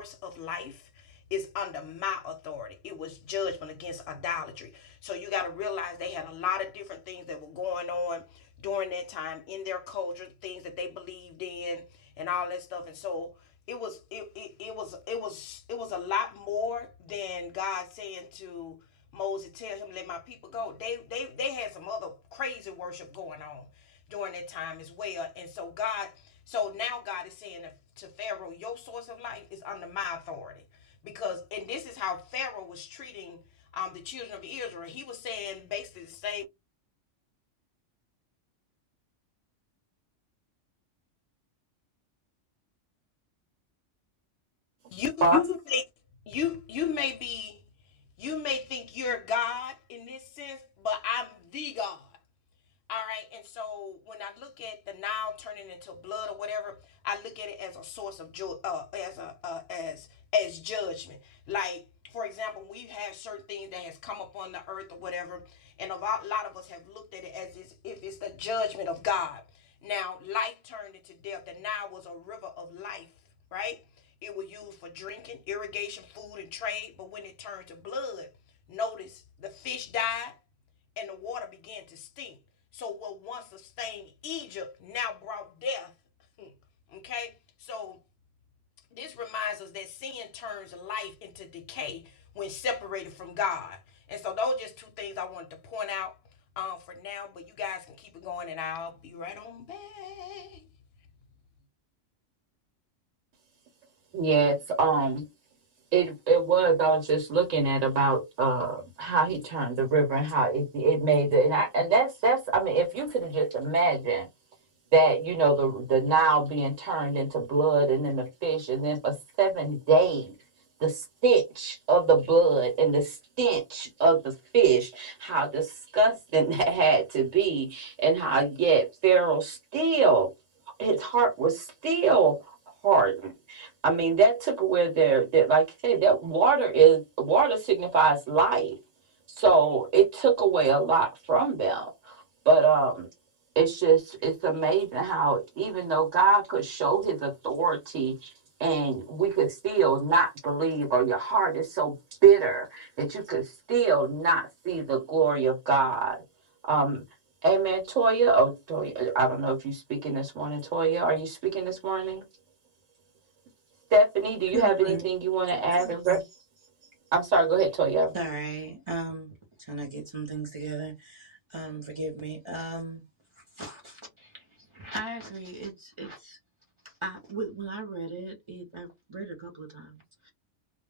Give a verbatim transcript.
of life is under my authority. It was judgment against idolatry. So you got to realize they had a lot of different things that were going on during that time in their culture, things that they believed in and all that stuff. And so it was it, it, it was it was it was a lot more than God saying to Moses, tell him, let my people go. They they they had some other crazy worship going on during that time as well. And so God, so now God is saying to Pharaoh, your source of life is under my authority. Because, and this is how Pharaoh was treating um, the children of Israel. He was saying basically the same. You, you, may, you, you may be, you may think you're God in this sense, but I'm the God. All right. And so when I look at the Nile turning into blood or whatever, I look at it as a source of joy, uh, as a, uh, as, as judgment. Like, for example, we have certain things that has come up on the earth or whatever. And a lot, a lot of us have looked at it as if it's the judgment of God. Now, life turned into death. The Nile was a river of life, right? It was used for drinking, irrigation, food, and trade. But when it turned to blood, notice the fish died and the water began to stink. So what once sustained Egypt now brought death. Okay? So this reminds us that sin turns life into decay when separated from God. And so those are just two things I wanted to point out um, for now. But you guys can keep it going and I'll be right on back. Yes, um, it it was. I was just looking at about uh how he turned the river and how it it made it, and I, and that's that's. I mean, if you could just imagine that, you know, the the Nile being turned into blood, and then the fish, and then for seven days, the stench of the blood and the stench of the fish, how disgusting that had to be, and how yet Pharaoh still, his heart was still hardened. I mean, that took away their, their like I said, that water is, water signifies life. So it took away a lot from them. But um, it's just, it's amazing how even though God could show his authority and we could still not believe, or your heart is so bitter that you could still not see the glory of God. Um, amen, Toya. Oh, Toya, I don't know if you're speaking this morning, Toya. Are you speaking this morning? Stephanie, do you have anything you want to add? In re- I'm sorry, go ahead, Toya. All right. Um, trying to get some things together. Um, forgive me. Um, I agree. It's it's. I when I read it, it, I read it a couple of times,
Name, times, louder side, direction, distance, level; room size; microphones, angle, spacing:
voice 1, 0.0-13.4 13.7-18.8 19.1-30.6 31.0-33.4 33.7-36.5 44.9-45.8 46.3-47.6 48.2-52.1 52.9-60.1 60.3-69.5 69.8-73.1 73.5-73.9 74.2-78.3 78.7-80.4 81.0-82.4 82.7-85.9 86.4-86.5 86.9-88.0 88.9-93.8 94.1-96.2 96.6-100.7, left 6 dB, 65° left, 0.7 m, -35 dB
voice 2, 104.1-105.3 105.9-114.3 114.9-120.3 120.8-130.3 130.8-132.5 132.8-138.8 139.3-143.1 143.6-148.3 148.6-152.0 152.2-156.2 156.7-157.0 157.4-162.3 163.9-166.2 167.1-168.1, right 4 dB, 90° right, 1.1 m, -24 dB
voice 3, 164.5-165.0 168.1-173.0 173.6-176.4 177.0-180.3, right 2 dB, 30° right, 0.6 m, -37 dB
2.2 x 2.2 x 3.3 m
omnidirectional pair, 1.3 m